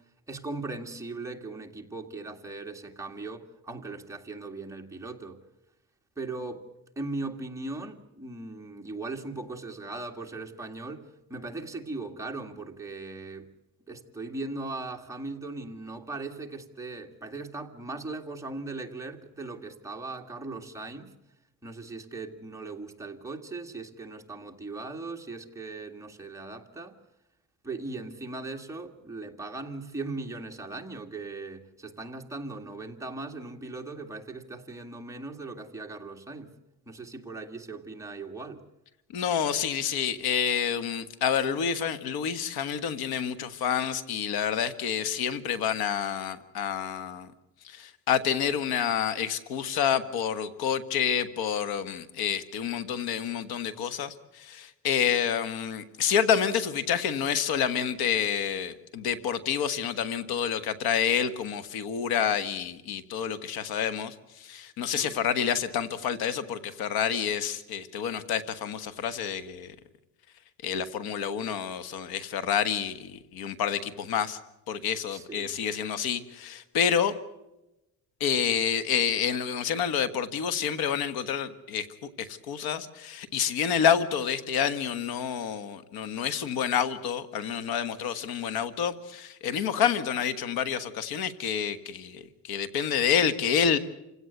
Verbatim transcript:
Es comprensible que un equipo quiera hacer ese cambio, aunque lo esté haciendo bien el piloto. Pero, en mi opinión, mmm, igual es un poco sesgada por ser español, me parece que se equivocaron porque estoy viendo a Hamilton y no parece que esté... Parece que está más lejos aún de Leclerc de lo que estaba Carlos Sainz. No sé si es que no le gusta el coche, si es que no está motivado, si es que no se le adapta. Y encima de eso le pagan cien millones al año, que se están gastando noventa más en un piloto que parece que está haciendo menos de lo que hacía Carlos Sainz. No sé si por allí se opina igual. No, sí, sí, sí. Eh, a ver, Lewis, Lewis Hamilton tiene muchos fans y la verdad es que siempre van a, a, a tener una excusa por coche, por este, un montón de, un montón de cosas. Eh, ciertamente su fichaje no es solamente deportivo, sino también todo lo que atrae él como figura y, y todo lo que ya sabemos. No sé si a Ferrari le hace tanto falta eso, porque Ferrari es, este, bueno, está esta famosa frase de que eh, la Fórmula uno son, es Ferrari y, y un par de equipos más, porque eso eh, sigue siendo así. Pero eh, eh, en lo que concierne a lo deportivo siempre van a encontrar excu- excusas, y si bien el auto de este año no, no, no es un buen auto, al menos no ha demostrado ser un buen auto, el mismo Hamilton ha dicho en varias ocasiones que, que, que depende de él, que él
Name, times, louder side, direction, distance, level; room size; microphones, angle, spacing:
voice 1, 0.3-5.4 6.2-6.7 7.0-13.5 13.9-21.1 21.6-27.0 27.6-36.5 36.9-38.6 65.0-65.2 75.1-75.6, right 3 dB, 10° right, 1.9 m, -39 dB
voice 2, 39.1-47.3 47.6-69.8 70.6-74.4 74.7-77.1 78.2-93.8, left 8 dB, 85° left, 1.6 m, -28 dB
28.0 x 17.0 x 7.9 m
cardioid pair, 140°, 35 cm